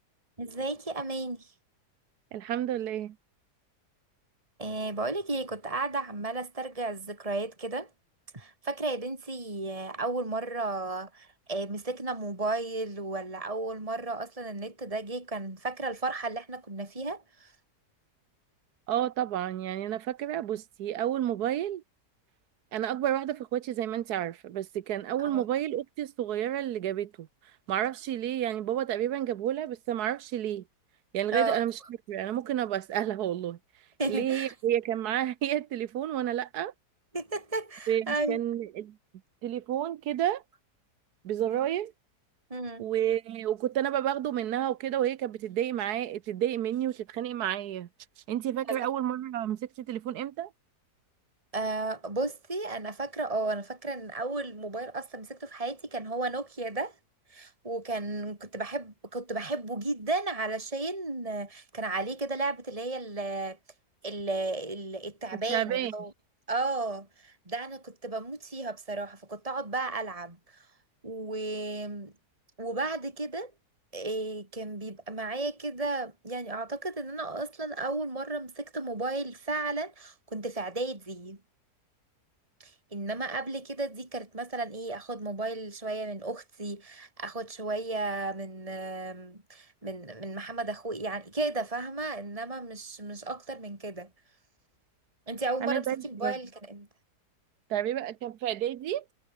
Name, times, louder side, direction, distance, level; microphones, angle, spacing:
voice 1, 0.4-1.5 4.6-7.9 8.3-17.5 25.2-25.5 31.3-31.6 34.0-34.5 37.1-38.4 41.5-41.6 42.5-42.9 48.7-48.9 51.5-56.9 57.3-63.6 64.0-66.1 66.5-70.4 71.0-72.1 72.6-73.5 73.9-81.4 82.6-94.1 95.3-96.9, right 2 dB, 20° right, 3.8 m, -34 dB
voice 2, 2.3-3.1 18.9-21.8 22.7-27.3 27.7-30.6 31.1-31.8 32.1-33.6 34.1-36.7 37.9-39.0 39.4-40.4 41.2-41.9 42.8-47.9 48.3-50.5 65.3-65.9 95.6-96.3 97.7-99.0, right 11 dB, 75° right, 1.3 m, -30 dB
omnidirectional pair, 1.8 m